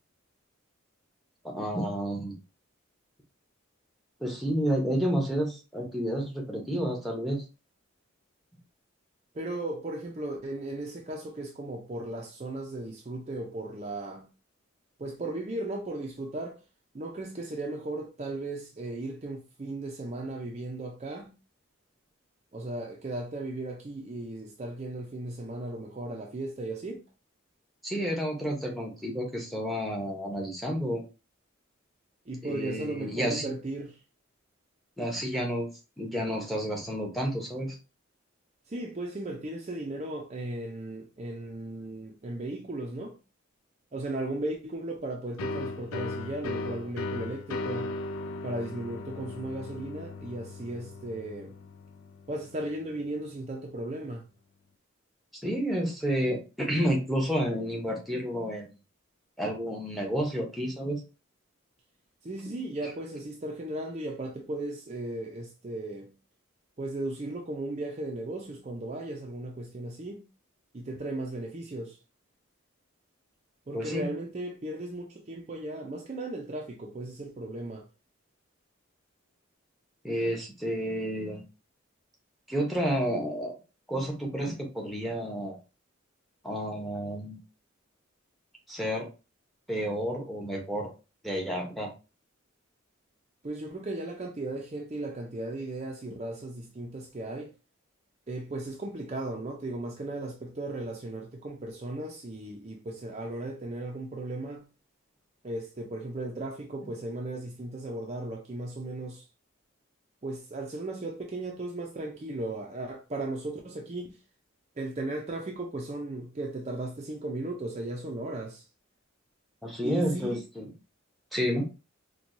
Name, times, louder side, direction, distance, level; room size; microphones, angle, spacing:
voice 1, 1.4-2.3 4.2-7.4 27.8-31.0 32.4-33.5 35.0-35.7 36.0-37.8 55.4-58.7 59.4-61.0 73.7-74.1 80.0-81.4 82.5-83.5 83.9-85.6 86.4-87.4 88.7-89.1 89.7-90.9 91.2-91.9 106.8-106.9 119.6-120.7 121.3-121.6, equal, ahead, 0.8 m, -30 dB
voice 2, 9.3-14.3 15.0-16.6 16.9-21.3 22.5-27.0 32.3-34.0 38.7-43.2 43.9-47.9 48.4-51.6 52.3-54.3 62.2-66.1 66.8-70.2 70.7-72.0 73.7-77.9 93.4-97.5 98.3-104.7 105.4-109.2 110.2-114.1 114.8-118.6 119.8-120.4, right 2 dB, 30° right, 0.5 m, -36 dB
sound 1, 45.4-52.9, left 2 dB, 85° left, 0.4 m, -37 dB
4.4 x 2.2 x 2.6 m
head